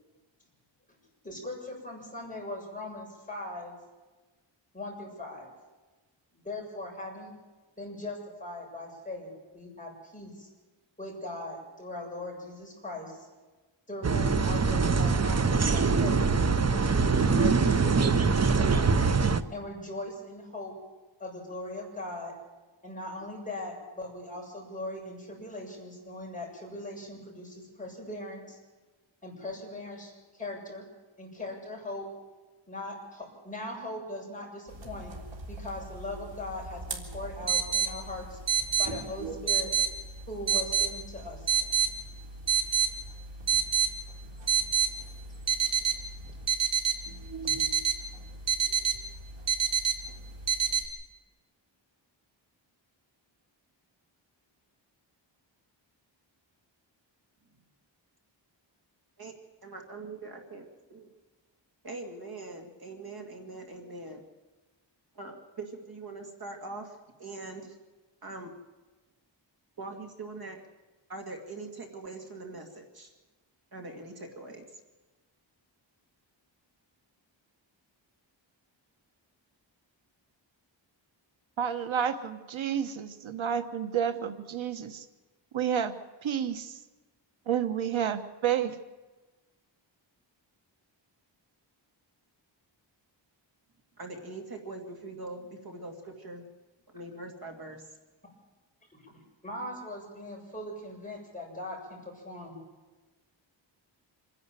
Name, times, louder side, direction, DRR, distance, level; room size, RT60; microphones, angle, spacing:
voice 1, 1.2-3.8 4.7-5.5 6.3-7.3 7.8-10.5 11.0-13.3 13.9-16.2 16.7-19.0 19.5-20.8 21.2-22.3 22.8-28.6 29.2-30.8 31.2-32.1 32.7-35.1 35.5-38.4 38.8-39.7 40.3-41.5 44.8-45.0 45.6-45.9 98.9-102.6, left 1 dB, 15° left, -2 dB, 7.3 m, -40 dB
sound 1, 14.0-19.4, right 4 dB, 35° right, 0.8 m, -24 dB
sound 2, 34.7-50.9, right 7 dB, 65° right, 3.7 m, -30 dB
voice 2, 59.6-61.1 61.8-64.2 65.1-67.8 68.2-68.5 69.8-70.6 71.1-73.1 73.7-74.8 94.0-96.5 96.9-97.9, right 2 dB, 50° right, 3 dB, 2.5 m, -42 dB
voice 3, 81.6-85.0 85.5-85.9 86.2-86.8 87.5-88.8, right 8 dB, 85° right, 10 dB, 1.3 m, -30 dB
26.5 x 11.0 x 9.1 m, 1.2 s
wide cardioid pair, 155°, 46 cm